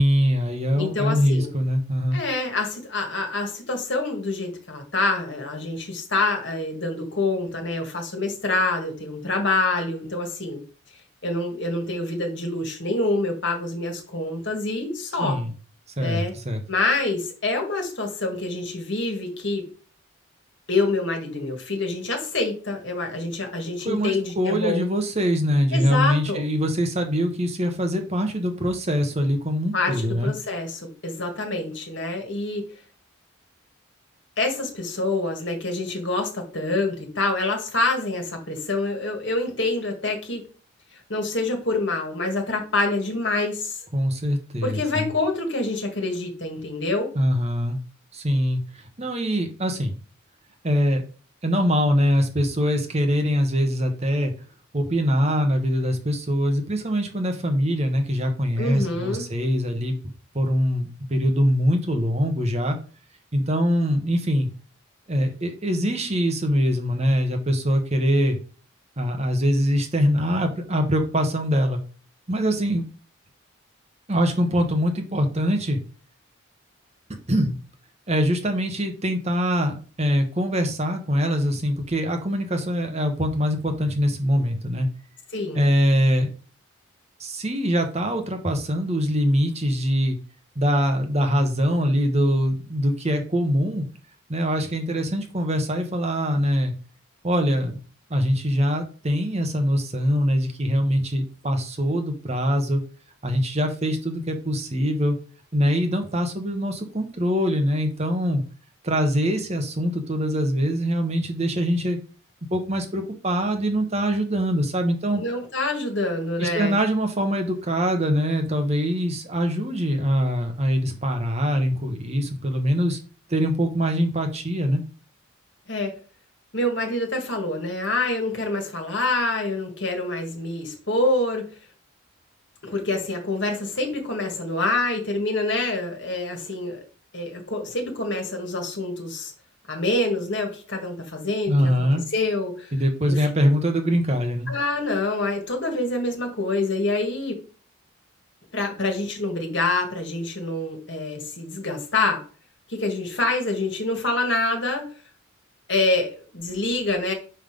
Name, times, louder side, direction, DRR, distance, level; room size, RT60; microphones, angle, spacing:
voice 1, 0.0-2.2 15.2-15.5 16.0-16.6 23.8-30.3 43.9-45.1 47.1-47.8 48.1-49.9 50.6-51.0 51.4-54.3 54.7-60.0 60.3-62.8 63.3-64.5 65.1-68.4 69.0-71.8 72.3-72.8 74.1-75.8 77.3-77.5 78.1-84.9 85.5-86.3 87.2-90.2 90.6-93.8 94.3-96.7 97.2-97.8 98.1-102.8 103.2-105.2 105.5-108.4 108.8-112.0 112.5-115.2 116.4-123.0 123.3-124.8 141.5-142.0 142.7-144.5, equal, 30° right, 5 dB, 1.1 m, -23 dB
voice 2, 0.8-1.5 2.1-10.6 11.2-15.4 16.0-16.3 16.7-19.7 20.7-24.9 25.7-26.4 29.7-32.6 34.4-40.4 41.1-43.8 44.6-47.1 58.6-59.3 85.3-85.6 115.1-116.8 125.7-125.9 126.5-131.4 132.6-136.8 137.1-139.3 139.7-142.7 143.0-143.2 144.5-147.4 148.5-152.2 152.7-154.9 155.7-157.1, left 2 dB, 60° left, 3 dB, 1.8 m, -26 dB
5.7 x 5.3 x 5.2 m, 0.39 s
head